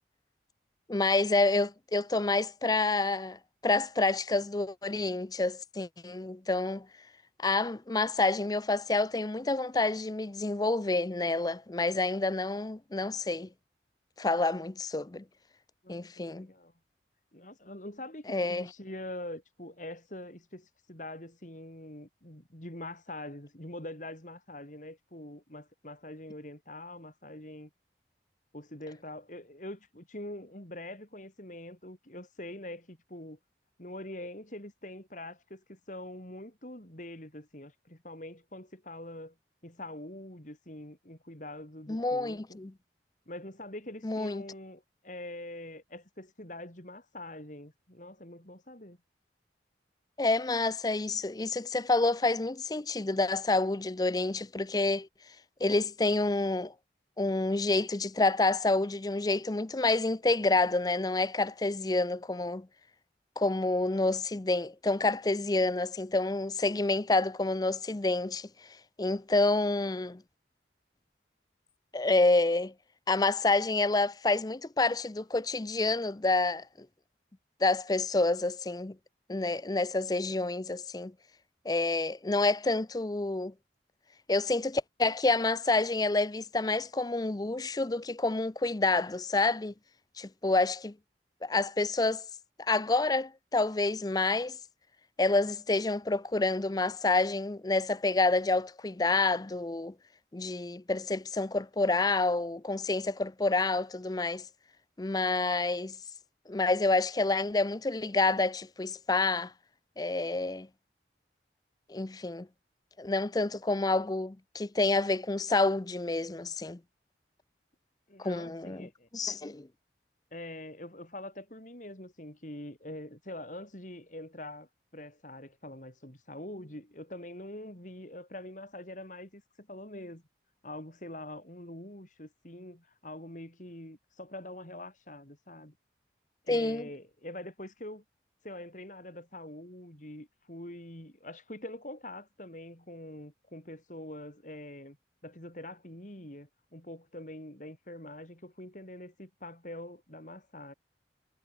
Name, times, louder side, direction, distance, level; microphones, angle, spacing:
voice 1, 0.9-6.9 7.4-13.5 14.2-15.2 15.9-16.5 18.3-18.7 41.9-42.7 44.0-44.4 50.2-55.1 55.6-56.7 57.2-62.7 63.4-68.5 69.0-70.2 71.9-72.7 73.1-76.9 77.6-79.0 79.3-81.1 81.6-83.5 84.3-89.7 90.2-90.9 91.4-92.2 92.6-94.6 95.2-99.9 100.3-104.4 105.0-106.0 106.5-109.5 110.0-110.7 111.9-112.5 113.0-116.8 118.2-119.7 136.5-136.8, left 2 dB, 20° left, 0.5 m, -28 dB
voice 2, 15.8-16.7 17.3-27.7 28.5-33.4 33.8-39.3 39.6-42.6 43.3-49.0 118.1-119.1 120.3-130.2 130.6-135.7 136.4-138.0 138.4-145.0 145.2-150.7, left 1 dB, 45° left, 4.4 m, -44 dB
head